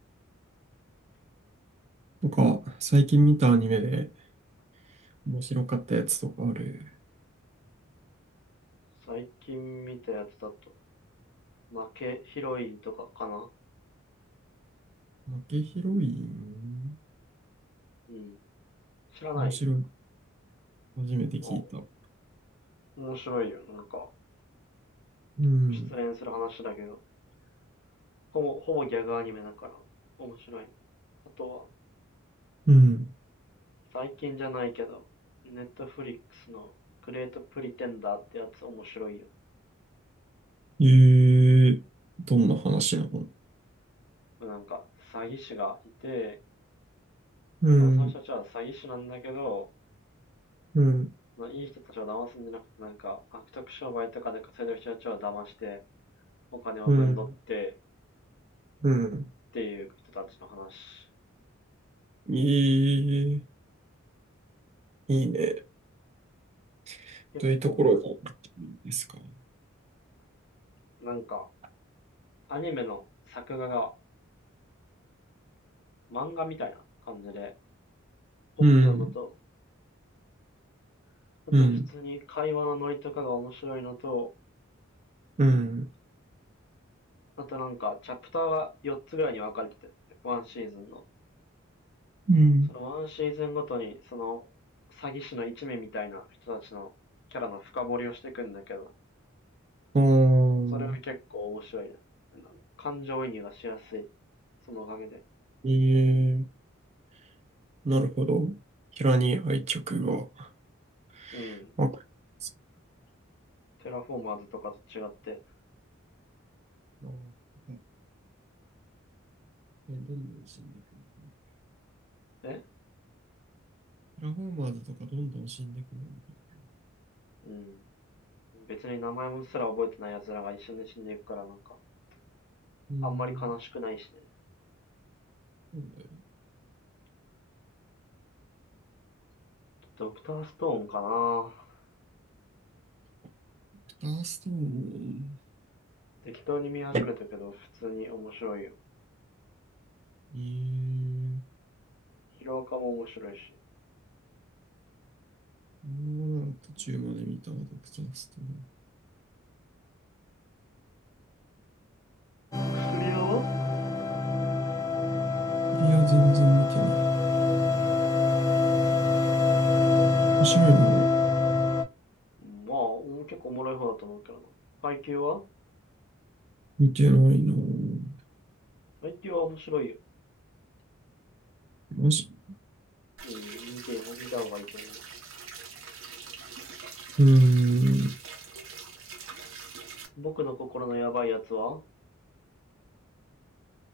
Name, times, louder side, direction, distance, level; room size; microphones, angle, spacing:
voice 1, 2.2-4.1 5.3-6.9 15.3-17.0 19.3-19.8 21.0-21.8 25.4-25.9 32.7-33.1 40.8-41.8 42.3-43.3 47.6-48.1 50.7-51.1 56.9-57.1 58.8-59.3 62.3-63.4 65.1-65.6 66.9-68.3 68.6-69.0 78.6-79.1 81.5-81.8 85.4-85.9 92.3-92.7 99.9-101.0 105.6-106.4 107.8-108.6 109.0-110.5 111.2-112.0 112.4-112.5 117.0-117.2 117.7-117.8 119.9-120.8 121.2-121.3 124.2-126.1 132.9-133.1 135.7-136.2 144.0-145.4 146.9-147.0 150.3-151.4 155.8-157.7 158.0-158.6 165.7-167.0 170.4-171.1 176.8-178.2 181.9-182.3 187.2-188.1, right 2 dB, 35° right, 0.4 m, -24 dB
voice 2, 9.1-10.5 11.7-13.5 18.1-18.4 19.1-19.6 21.4-21.6 23.0-24.1 25.7-27.0 28.3-29.8 30.2-30.7 31.4-31.7 33.9-35.0 35.4-36.7 37.1-39.3 44.4-46.4 47.8-49.6 51.4-55.8 56.5-57.7 59.5-59.9 60.1-61.0 67.3-68.0 71.0-71.4 72.5-73.0 73.3-73.9 76.1-77.5 78.8-79.3 81.6-81.7 81.9-84.3 87.4-89.7 90.2-91.0 92.7-94.5 94.9-96.9 97.3-98.9 100.7-101.9 102.3-104.0 104.7-105.2 111.3-111.7 113.8-115.4 122.4-122.6 127.4-127.8 128.5-131.6 133.0-134.1 140.0-141.7 146.2-148.7 152.4-153.5 162.7-163.4 172.4-174.5 174.8-175.4 179.0-179.9 183.2-185.0 190.2-191.8, left 3 dB, 60° left, 0.8 m, -35 dB
sound 1, 162.5-171.8, left 3 dB, 15° left, 0.5 m, -25 dB
sound 2, 183.2-190.1, right 6 dB, 80° right, 0.7 m, -44 dB
2.6 x 2.6 x 2.2 m
head